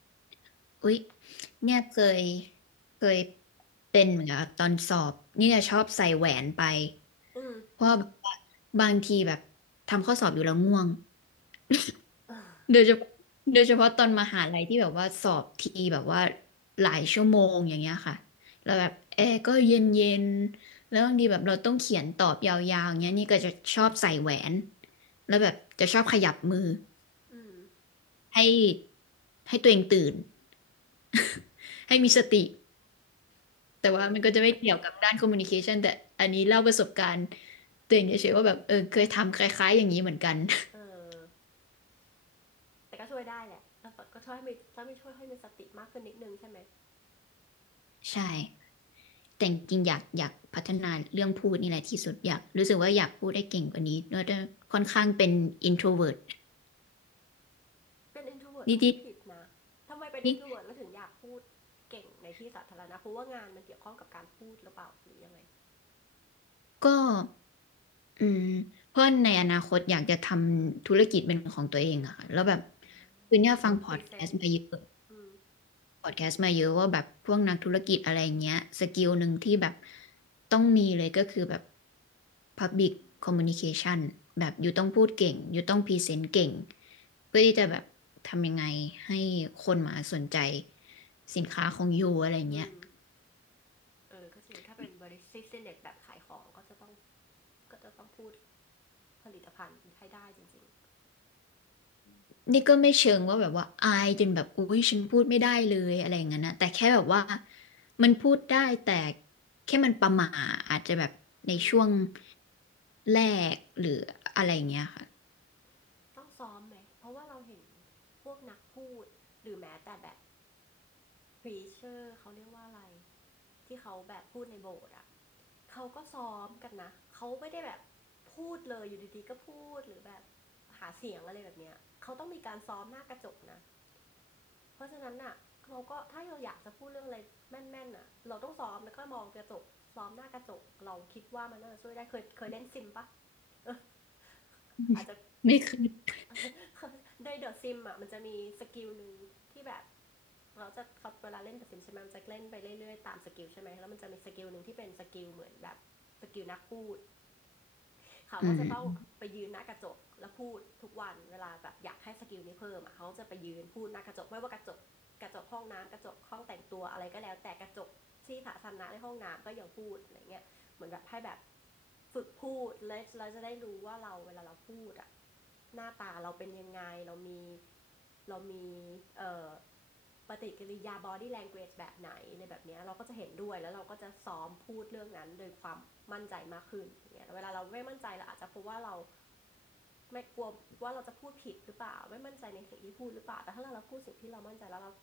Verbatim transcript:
อุ๊ย เนี่ยเคย เคยเป็นเหมือนกับตอนสอบ นี่จะชอบใส่แหวนไป อืม เพราะว่าแบบว่าบางทีแบบทำข้อสอบอยู่แล้วง่วง โดยเฉ โดยเฉพาะตอนมหาลัยที่แบบว่าสอบทีแบบว่าหลายชั่วโมงอย่างเงี้ยค่ะ แล้วแบบแอร์ก็เย็นๆ แล้วบางทีแบบเราต้องเขียนตอบยาวๆอย่างเงี้ยนี่ก็จะชอบใส่แหวน แล้วแบบจะชอบขยับมืออืม ให้ให้ตัวเองตื่น ให้มีสติ แต่ว่ามันก็จะไม่เกี่ยวกับด้านคอมมิวนิเคชัน แต่อันนี้เล่าประสบการณ์ตัวเองเฉยๆว่าแบบเออเคยทำคล้ายๆอย่างนี้เหมือนกัน เออ แต่ก็ช่วยได้แหละแล้วก็ช่วยให้มีถ้าไม่ช่วยให้มีสติมากขึ้นนิดนึงใช่ไหม ใช่ แต่จริงๆอยากอยากพัฒนาเรื่องพูดนี่แหละที่สุดอยากรู้สึกว่าอยากพูดได้เก่งกว่านี้แล้วก็ค่อนข้างเป็น introvert เป็น introvert นี่ที่ก็ไม่ผิดนะทำไมเป็น นี่ introvert แล้วถึงอยากพูดเก่งในที่สาธารณะเพราะว่างานมันเกี่ยวข้องกับการพูดหรือเปล่าหรือยังไงก็อืมเพราะในอนาคตอยากจะทำธุรกิจเป็นของตัวเองอะค่ะแล้วแบบคือเนี่ยฟังพพอดแคสต์รีเซนต์มาเยอะ อืมพอดแคสต์มาเยอะว่าแบบพวกนักธุรกิจอะไรเงี้ยสกิลหนึ่งที่แบบต้องมีเลยก็คือแบบ Public Communication แบบอยู่ต้องพูดเก่งอยู่ต้องพรีเซนต์เก่งเพื่อที่จะแบบทำยังไงให้คนมาสนใจสินค้าของยูอะไรอืเงี้ยมเออก็จริงถ้าเป็นบริษัท business แบบขายของก็จะต้องก็จะต้องพูดผลิตภัณฑ์ให้ได้จริงนี่ก็ไม่เชิงว่าแบบว่าอายจนแบบอุ้ยฉันพูดไม่ได้เลยอะไรอย่างนั้นนะแต่แค่แบบว่ามันพูดได้แต่แค่มันประหม่าอาจจะแบบในๆอืมช่วงแรกหรืออะไรอย่างเงี้ยค่ะ ต้องซ้อมไหมเพราะว่าเราเห็นพวกนักพูดหรือแม้แต่แบบ preacher เขาเรียกว่าอะไรที่เขาแบบพูดในโบสถ์อ่ะเขาก็ซ้อมกันนะเขาไม่ได้แบบพูดเลยอยู่ดีๆก็พูดหรือแบบหาเสียงอะไรแบบเนี้ยเขาต้องมีการซ้อมหน้ากระจกนะเพราะฉะนั้นน่ะเราก็ถ้าเราอยากจะพูดเรื่องอะไรแม่นๆน่ะเราต้องซ้อมแล้วก็มองกระจกซ้อมหน้ากระจกเราคิดว่ามันน่าจะช่วยได้เคยเคยเล่นซิมปะเอออาจจะ ไม่เคยในเดอะซิมอ่ะมันจะมีสกิลหนึ่งที่แบบเราจะเขาเวลาเล่นเดอะซิมใช่ไหมมันจะเล่นไปเรื่อยๆตามสกิลใช่ไหมแล้วมันจะมีสกิลหนึ่งที่เป็นสกิลเหมือนแบบสกิลนักพูดเขาอืก็จะต้องมไปยืนหน้ากระจกแล้วพูดทุกวันเวลาแบบอยากให้สกิลนี้เพิ่มอ่ะเขาจะไปยืนพูดหน้ากระจกไม่ว่ากระจกกระจกห้องน้ำกระจกห้องแต่งตัวอะไรก็แล้วแต่กระจกที่สาธารณะในห้องน้ำก็ยังพูดอะไรเงี้ยเหมือนแบบให้แบบฝึกพูดแล้วเราจะได้รู้ว่าเราเวลาเราพูดอ่ะ หน้าตาเราเป็นยังไงเรามีเรามีเอ่อปฏิกิริยา body language แบบไหนในแบบนี้เราก็จะเห็นด้วยแล้วเราก็จะซ้อมพูดเรื่องนั้นโดยความมั่นใจมากขึ้นอย่างเงี้ยเวลาเราไม่มั่นใจเราอาจจะเพราะว่าเราไม่กลัวว่าเราจะพูดผิดหรือเปล่าไม่มั่นใจในสิ่งที่พูดหรือเปล่าแต่ถ้าเราพูดสิ่งที่เรามั่นใจแล้วเรา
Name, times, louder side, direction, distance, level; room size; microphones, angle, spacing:
voice 1, 1.3-2.5 3.0-3.3 3.9-6.9 7.8-8.4 8.7-9.4 9.9-11.0 11.7-11.9 12.7-13.0 13.5-16.3 16.8-18.2 18.7-18.9 19.2-20.5 20.9-24.6 25.3-25.5 25.8-26.8 28.3-28.8 29.5-30.2 31.1-32.5 33.8-37.6 37.9-40.7 48.0-48.5 49.4-56.1 58.7-58.9 60.2-60.3 66.8-67.3 68.2-68.6 68.9-72.6 73.3-74.6 76.0-80.0 80.5-81.6 82.6-82.9 83.2-86.6 87.3-87.8 88.2-90.6 91.3-92.7 102.5-107.4 108.0-109.1 109.7-111.1 111.4-112.1 113.1-114.1 114.4-115.0 144.8-145.0 145.4-146.5 158.4-158.9, left 5 dB, 85° left, 0.5 m, -26 dB
voice 2, 7.3-7.7 12.3-12.7 27.3-27.7 31.9-32.3 33.8-34.5 40.7-41.3 42.0-42.1 42.9-46.7 58.1-59.5 59.9-61.4 61.9-65.5 73.0-73.3 73.9-74.5 75.1-75.4 92.4-92.9 94.1-97.0 97.7-98.4 99.2-100.5 111.5-111.9 116.1-117.8 118.2-119.1 119.4-120.1 121.4-123.0 123.7-125.0 125.7-127.8 128.3-130.2 130.7-133.6 134.8-135.3 135.7-137.2 137.5-139.6 139.9-143.1 143.6-143.8 144.2-144.6 144.9-145.1 146.3-149.3 149.5-149.8 150.5-155.7 156.2-157.0 158.0-158.9 159.2-164.8 165.2-167.9 168.2-171.4 172.1-175.0 175.7-177.6 178.3-179.6 180.3-189.2 190.1-191.5 191.8-194.9, left 1 dB, 10° left, 1.4 m, -49 dB
15.5 x 6.1 x 3.5 m
head